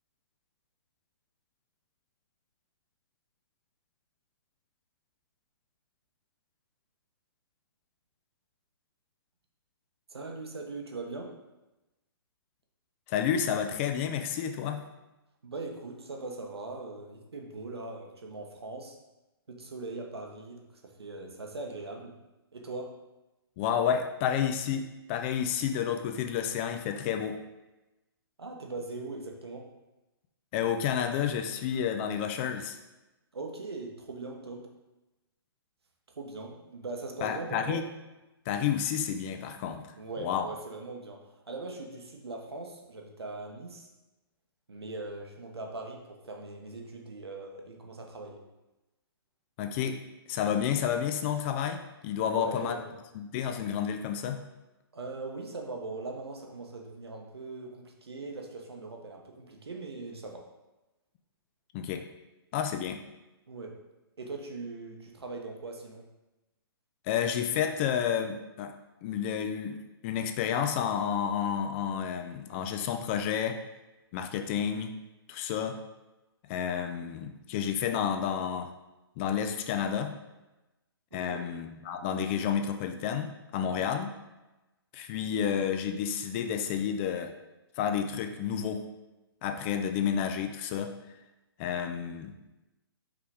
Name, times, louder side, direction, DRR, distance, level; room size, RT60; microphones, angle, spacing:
voice 1, 10.1-11.3 15.4-19.0 19.5-22.1 22.5-23.0 28.4-29.7 33.3-34.7 36.2-37.8 39.9-43.9 44.7-48.4 52.2-52.8 54.9-60.5 63.5-63.8 64.2-66.1 81.1-81.5, right 3 dB, 80° right, 2 dB, 0.9 m, -40 dB
voice 2, 13.1-14.8 23.6-27.4 30.5-32.8 37.2-37.8 38.5-39.9 40.2-40.5 49.6-50.0 50.3-52.8 53.1-54.4 61.7-62.1 62.5-63.0 67.1-68.7 69.0-73.6 74.1-74.9 75.3-75.8 76.5-78.7 79.2-80.1 81.1-84.2 84.9-87.3 87.8-88.9 89.4-90.9 91.6-92.3, left 8 dB, 30° left, 6 dB, 0.4 m, -30 dB
4.9 x 3.0 x 3.4 m, 1.0 s
figure-of-eight pair, 130°, 13 cm